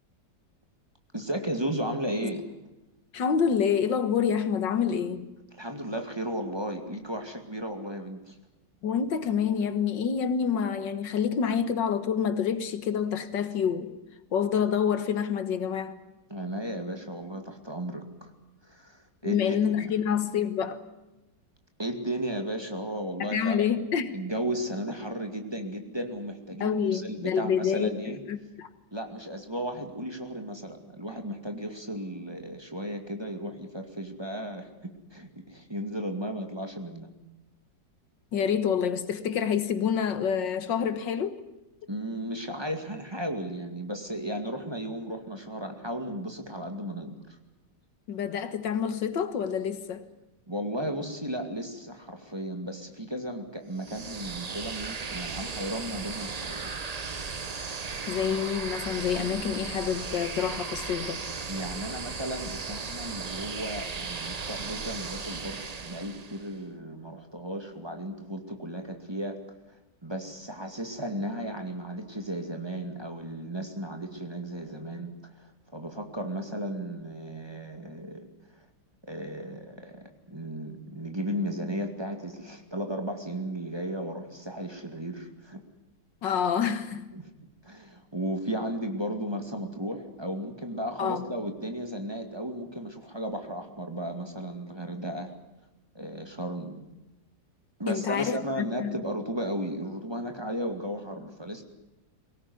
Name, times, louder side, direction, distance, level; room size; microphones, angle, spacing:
voice 1, 1.1-2.4 5.5-8.4 16.3-18.3 18.6-19.9 21.8-23.6 24.1-28.2 28.9-37.1 41.9-47.4 50.5-56.7 61.5-69.4 69.7-78.7 79.0-85.6 87.1-87.3 87.6-95.3 95.9-96.8 97.8-101.6, right 1 dB, 15° right, 2.2 m, -35 dB
voice 2, 3.1-5.3 8.8-13.9 14.3-16.0 19.2-20.8 23.2-24.2 26.6-27.9 28.3-28.7 38.3-41.4 48.1-50.1 58.1-61.2 86.2-87.0 91.0-91.2 97.9-98.4 98.8-99.0, left 7 dB, 90° left, 2.1 m, -27 dB
sound 1, 53.7-66.5, right 5 dB, 35° right, 0.6 m, -36 dB
22.5 x 18.0 x 9.6 m
omnidirectional pair, 1.9 m